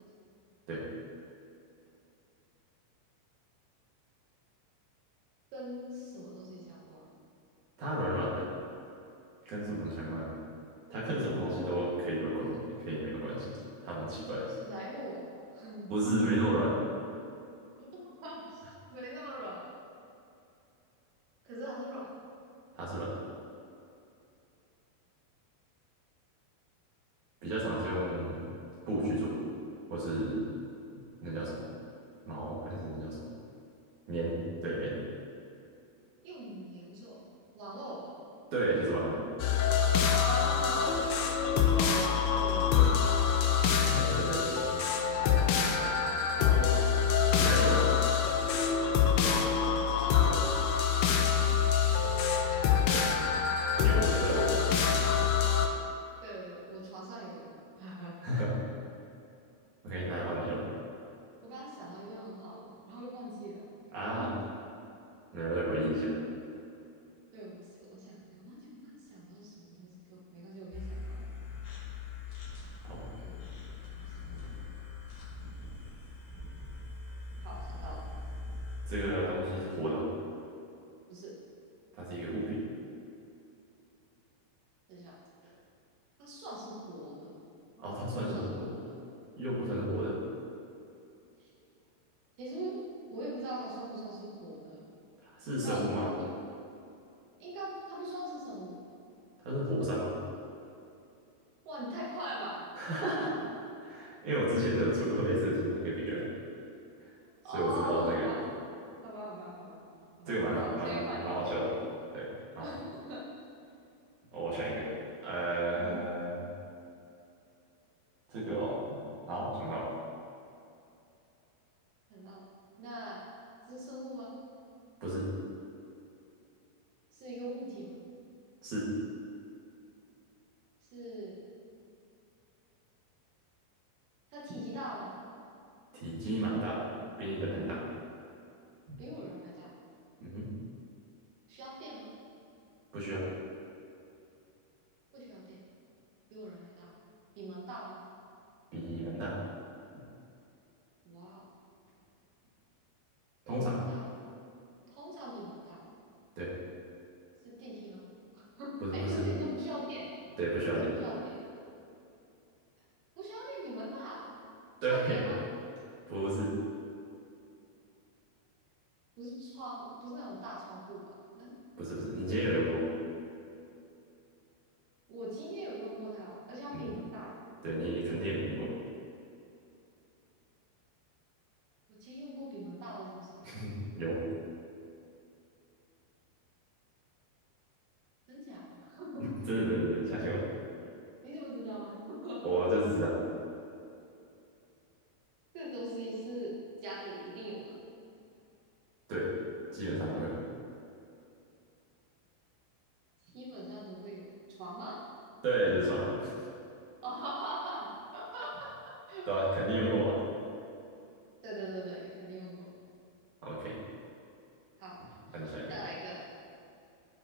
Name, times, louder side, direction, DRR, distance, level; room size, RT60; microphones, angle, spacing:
voice 1, 5.5-7.1 10.9-11.5 14.5-15.3 15.5-15.9 17.8-18.6 18.9-19.7 21.5-22.1 36.2-37.2 37.6-38.1 40.1-41.0 41.7-44.3 45.3-45.4 46.1-47.2 47.5-47.6 48.8-49.5 49.9-50.5 56.2-58.1 61.4-63.7 64.2-64.5 66.0-66.1 67.3-71.3 73.2-73.7 74.0-74.3 77.4-78.0 81.1-81.3 84.9-85.2 86.2-87.4 88.1-89.0 91.4-91.5 92.4-92.8 93.1-94.8 95.6-96.3 97.4-98.8 101.7-102.7 103.0-103.1 107.5-108.4 109.0-109.8 110.2-111.4 112.6-113.3 115.7-116.0 122.1-122.4 122.8-123.2 123.7-124.3 127.1-128.0 130.8-131.4 134.3-135.1 139.0-139.7 141.5-142.1 145.1-145.6 146.3-146.9 147.4-148.0 151.1-151.5 153.5-154.0 154.9-155.8 157.4-158.0 158.3-160.1 160.7-161.4 163.2-164.3 164.9-165.4 169.2-171.0 171.4-171.6 175.1-177.4 182.0-183.5 188.3-189.3 191.2-192.4 195.5-196.5 196.8-197.7 203.2-205.0 207.0-209.3 211.4-212.7 214.8-215.0 215.3-216.2, right 1 dB, 80° right, -5 dB, 3.9 m, -42 dB
voice 2, 7.8-8.4 9.5-10.4 10.9-13.6 13.8-14.5 15.9-16.8 22.7-23.1 27.4-28.4 28.9-29.4 29.9-30.4 31.2-31.7 32.3-33.3 34.1-35.0 38.5-39.2 43.7-44.4 47.3-47.9 53.8-55.2 58.2-58.6 59.8-60.6 63.9-64.3 65.3-66.1 72.8-73.1 78.9-80.1 81.9-82.6 87.8-88.7 89.4-90.2 95.2-96.1 99.4-100.1 102.8-103.3 103.8-106.3 107.0-107.1 107.5-108.3 110.3-111.7 112.1-112.3 112.5-112.7 114.3-114.9 115.2-116.4 118.3-119.9 125.0-125.3 128.6-128.9 135.9-136.9 137.2-137.8 138.9-139.0 140.2-140.5 142.9-143.2 148.7-149.4 149.9-150.0 153.5-153.8 156.4-156.5 158.8-159.2 160.4-160.9 164.8-165.2 166.1-166.5 171.8-172.9 176.7-176.9 177.6-178.7 183.4-184.2 189.2-190.5 192.4-193.2 199.1-199.3 199.7-200.4 205.4-206.4 209.3-210.2 213.4-213.8 215.3-215.8, right 1 dB, 55° right, -7 dB, 2.3 m, -32 dB
sound 1, 39.4-55.7, left 7 dB, 85° left, 2.9 m, -26 dB
sound 2, 70.7-79.1, left 3 dB, 60° left, 2.1 m, -42 dB
13.5 x 5.2 x 2.8 m, 2.6 s
omnidirectional pair, 5.5 m